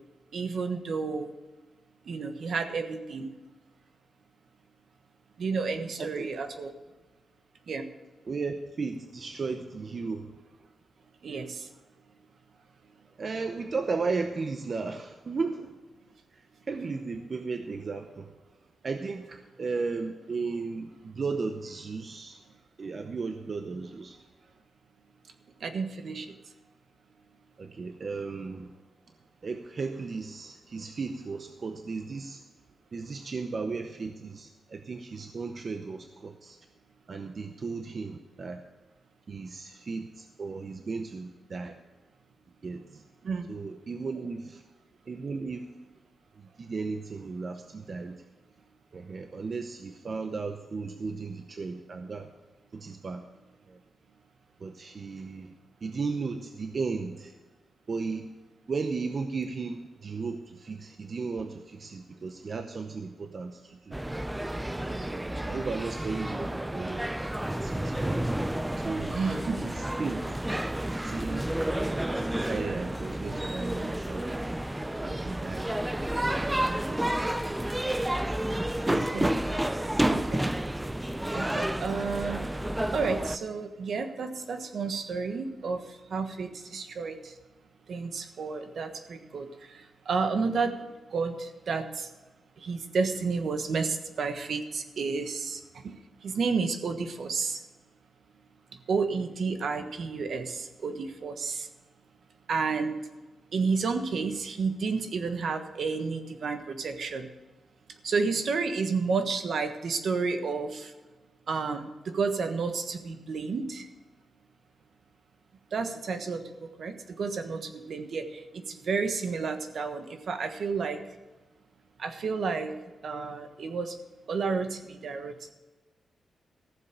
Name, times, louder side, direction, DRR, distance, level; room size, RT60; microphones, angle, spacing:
voice 1, 0.3-1.3 2.1-3.3 5.4-6.7 7.7-7.8 11.2-11.7 25.6-26.3 43.2-43.5 69.0-69.7 78.9-79.3 80.0-80.4 81.3-82.4 82.9-87.3 87.9-90.8 91.1-92.1 92.6-95.9 96.2-97.6 98.9-101.7 102.5-103.0 103.5-107.3 108.0-110.9 111.5-113.9 115.7-121.0 122.0-122.7 123.0-124.0 124.3-125.5, right 4 dB, 60° right, 8 dB, 1.3 m, -31 dB
voice 2, 8.3-10.4 13.2-15.7 16.3-18.3 18.8-22.4 22.8-24.2 27.6-28.7 29.4-32.4 32.9-36.6 37.1-38.6 39.3-41.8 42.6-43.0 43.5-44.6 45.1-45.6 46.4-48.2 48.9-52.3 52.7-53.3 53.7-53.8 54.6-57.4 57.9-58.3 58.7-64.0 64.8-67.0 67.6-68.3 68.8-69.2 69.6-70.3 71.0-71.5 71.8-74.4 75.0-75.7 76.2-77.3, right 4 dB, 40° right, 6 dB, 0.8 m, -35 dB
sound 1, 63.9-83.4, right 1 dB, 10° right, 0.5 m, -30 dB
15.0 x 7.5 x 6.8 m, 1.2 s
wide cardioid pair, 140°, 0 cm